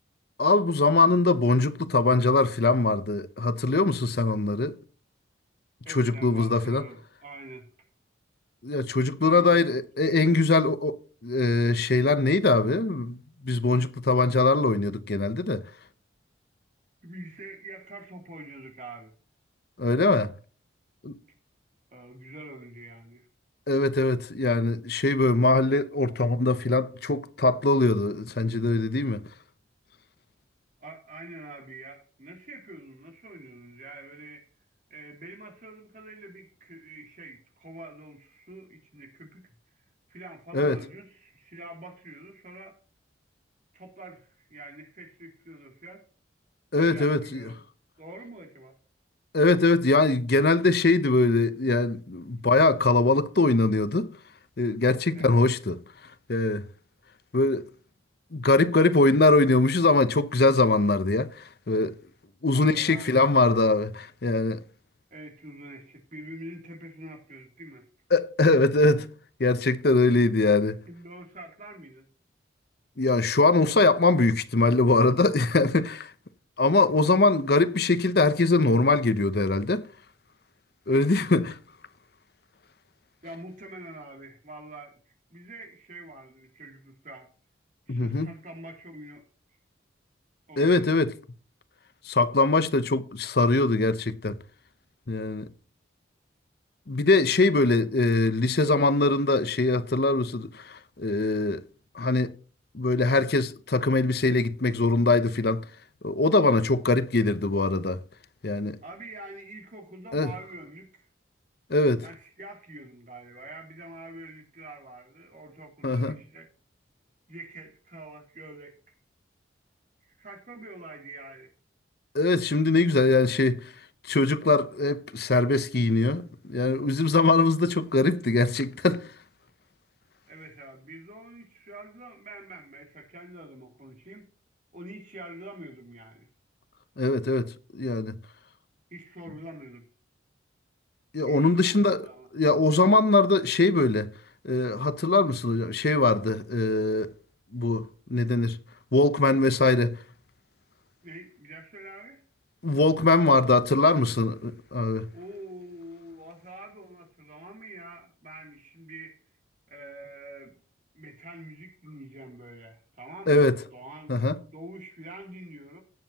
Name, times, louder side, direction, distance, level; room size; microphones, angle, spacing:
voice 1, 0.4-4.8 5.9-6.8 8.6-11.0 11.2-15.6 19.8-20.3 21.0-21.1 23.7-29.2 40.5-40.8 46.7-47.4 49.3-54.1 54.6-55.8 56.3-56.6 57.3-57.6 58.3-61.9 62.4-64.6 68.1-69.1 69.4-70.8 73.0-76.1 76.6-79.8 80.9-81.6 87.9-88.3 90.6-91.1 92.1-94.4 95.1-95.5 96.9-101.6 101.9-102.3 102.7-105.6 106.0-108.0 108.4-108.8 110.1-110.3 111.7-112.0 115.8-116.1 122.1-123.6 124.1-129.1 137.0-138.1 141.1-142.0 142.3-144.1 144.4-147.1 147.5-148.6 148.9-150.0 152.6-155.0 163.3-163.6 164.1-164.4, left 3 dB, 55° left, 0.8 m, -22 dB
voice 2, 5.8-7.9 9.2-9.8 17.0-19.1 21.9-23.3 30.8-34.5 34.9-39.5 40.1-42.8 43.7-46.1 46.8-47.6 48.0-48.8 55.1-55.3 62.5-63.1 65.1-67.9 70.9-72.1 80.9-81.3 83.2-87.3 87.9-89.2 90.5-90.9 108.8-111.1 112.0-116.5 117.3-118.9 120.0-121.5 130.3-134.3 134.7-136.3 138.9-139.9 141.2-142.3 151.0-152.2 155.1-159.2 159.7-160.6 160.9-164.1 164.5-165.8, right 1 dB, 45° right, 2.9 m, -45 dB
18.0 x 7.5 x 2.9 m
head